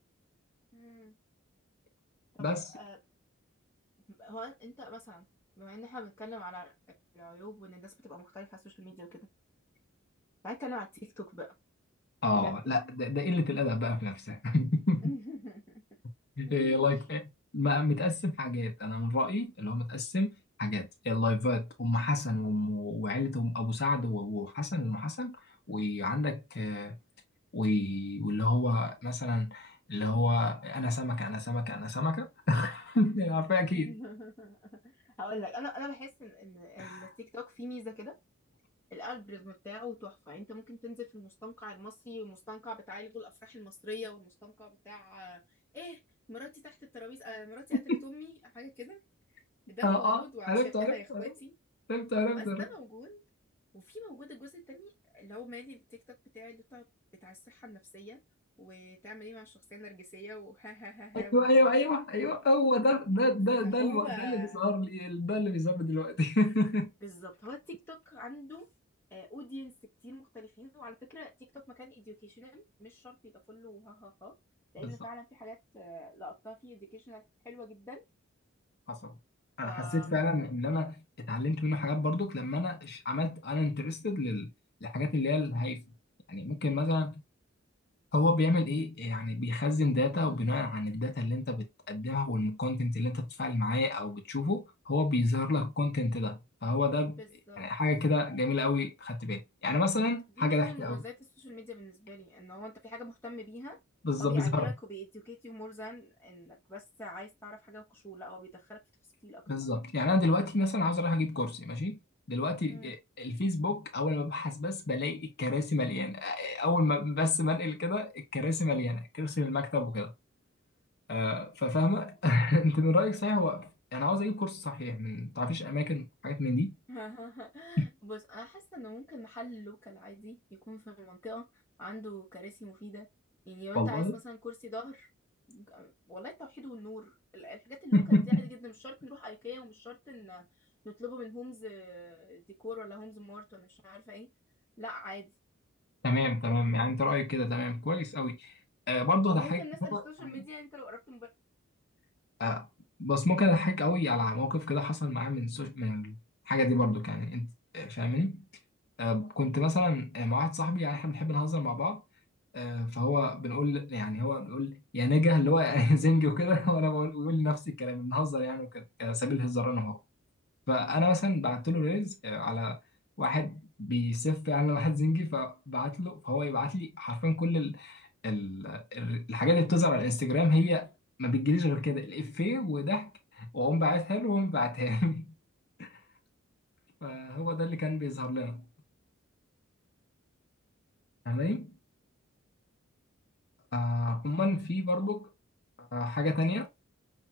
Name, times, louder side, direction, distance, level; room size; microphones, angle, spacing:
voice 1, 0.7-1.2 2.4-2.5 2.7-3.0 4.1-5.2 5.6-6.7 7.1-9.3 10.4-11.5 12.3-12.8 15.0-15.8 16.5-16.9 33.7-38.2 38.9-45.4 45.7-46.0 46.3-49.0 49.7-51.5 52.3-53.2 53.7-56.8 57.2-58.2 58.6-61.9 63.6-64.6 67.0-68.7 69.1-69.8 70.0-74.3 74.7-78.0 79.6-80.2 95.4-95.7 97.2-97.6 100.4-103.8 104.2-108.8 109.2-109.4 112.7-112.9 126.9-131.4 131.8-133.1 133.5-135.1 135.5-140.5 140.8-144.3 144.8-145.3 149.3-151.3, left 2 dB, 10° left, 0.9 m, -45 dB
voice 2, 2.4-2.7 12.2-15.1 16.4-25.4 25.7-27.0 27.5-33.9 36.8-37.1 49.8-51.3 51.9-52.6 61.1-66.9 74.8-74.9 78.9-79.1 79.6-84.5 84.8-85.8 86.3-87.2 88.1-97.2 97.6-101.0 104.0-104.7 109.5-112.0 112.3-120.1 121.1-126.7 127.8-127.9 133.7-134.1 137.9-138.5 146.0-148.5 148.9-149.6 149.9-150.4 152.4-152.7 153.0-156.2 156.5-158.4 159.0-162.0 162.5-170.0 170.7-172.8 173.2-180.9 181.2-185.3 185.8-185.9 187.0-188.6 191.3-191.7 193.7-195.3 195.8-196.7, left 2 dB, 50° left, 0.8 m, -29 dB
5.7 x 2.6 x 2.2 m
head